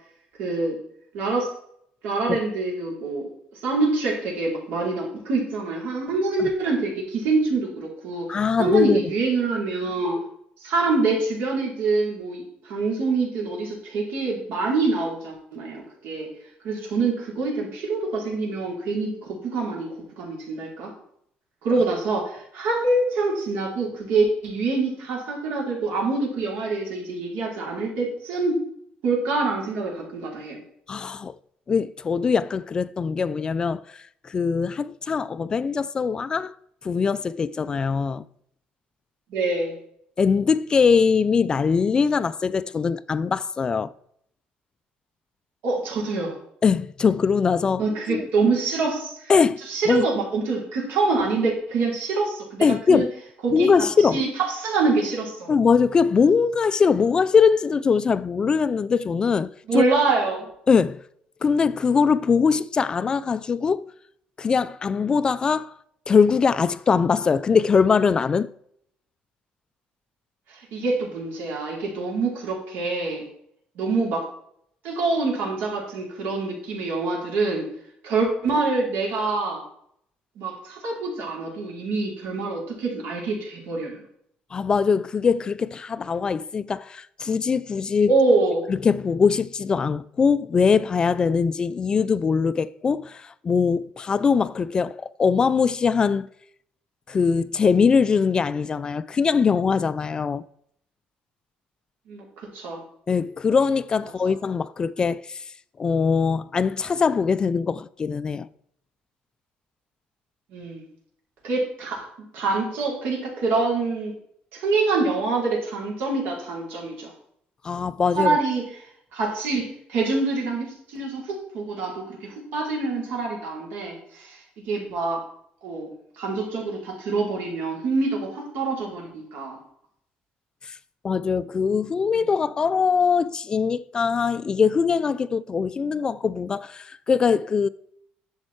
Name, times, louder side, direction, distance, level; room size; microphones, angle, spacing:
voice 1, 0.4-0.8 1.1-1.5 2.0-3.3 3.6-10.2 10.6-16.3 16.6-20.9 21.6-28.6 29.0-30.6 39.3-39.8 45.6-46.3 47.8-49.3 49.7-53.1 53.4-53.7 54.1-55.5 59.7-60.5 70.5-73.2 73.8-74.3 74.8-77.6 78.0-79.6 80.4-84.0 88.1-88.6 102.1-102.8 104.2-104.3 110.5-110.8 111.4-112.1 112.3-114.1 114.5-117.1 118.2-118.7 119.1-125.2 125.6-125.9 126.2-129.6 132.1-132.2, right 3 dB, 80° right, 4.4 m, -25 dB
voice 2, 8.3-9.0 30.9-31.3 31.7-36.5 36.8-38.2 40.2-43.9 46.6-47.8 48.1-48.3 49.3-49.6 49.9-50.1 52.6-53.1 53.5-54.2 55.5-59.5 59.7-59.8 60.7-61.0 61.4-63.8 64.4-65.7 66.1-68.5 84.5-88.1 88.7-96.3 97.1-100.4 103.1-105.4 105.8-108.5 117.6-118.4 130.7-130.8 131.0-137.7, left 5 dB, 25° left, 0.3 m, -22 dB
11.0 x 7.3 x 4.6 m
cardioid pair, 160°, 3 cm